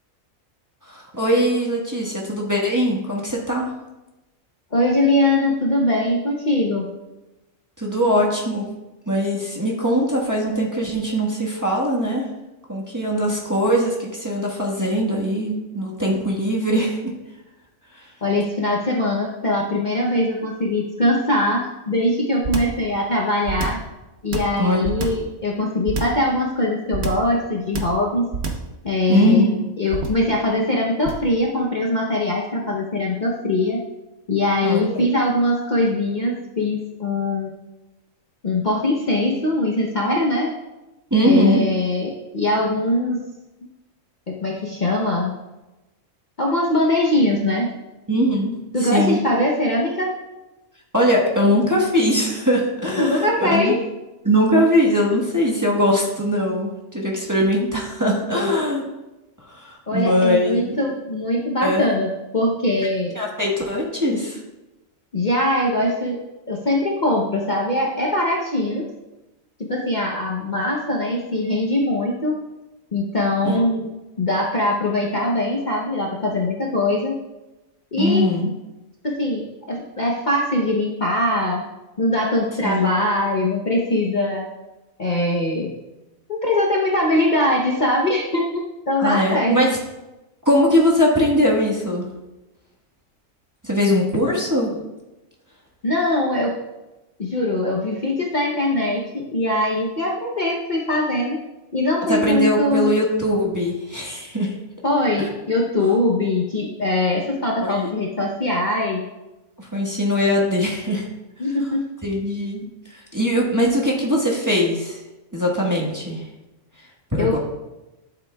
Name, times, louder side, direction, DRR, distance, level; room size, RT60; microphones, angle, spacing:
voice 1, 0.9-3.7 7.8-8.6 9.1-12.3 12.7-17.0 17.9-18.1 24.5-24.9 29.1-29.7 34.6-35.1 41.1-41.6 48.1-49.2 50.9-53.7 54.2-58.8 59.5-60.8 61.6-61.9 63.1-64.4 73.4-73.6 78.0-78.5 82.6-82.9 89.0-89.8 90.4-92.0 93.6-94.7 102.1-104.5 105.2-105.3 107.6-107.9 109.6-111.0 112.0-112.7 112.9-115.0 115.3-116.2 117.1-117.4, equal, 15° right, -3 dB, 1.2 m, -21 dB
voice 2, 4.7-6.9 18.2-23.8 24.2-28.3 28.8-29.4 29.8-33.8 34.3-37.5 38.4-40.5 41.2-43.2 44.3-45.4 46.4-47.7 48.7-50.1 53.0-53.8 59.9-63.2 65.1-66.2 66.5-68.9 69.7-72.4 72.9-73.9 74.2-77.1 77.9-78.3 79.0-81.7 82.0-84.5 85.0-85.7 86.3-89.5 95.8-96.5 97.2-101.4 101.7-102.9 104.8-109.0 111.4-111.8 117.2-117.4, left 1 dB, 40° left, -2 dB, 0.9 m, -22 dB
sound 1, 22.4-22.8 23.4-23.9 24.3-25.3 25.9-26.3 26.9-27.3 27.7-28.0 28.3-28.7 29.9-30.3 31.0-31.3, right 4 dB, 55° right, 1.1 m, -26 dB
11.5 x 7.1 x 2.3 m, 1.0 s
omnidirectional pair, 1.4 m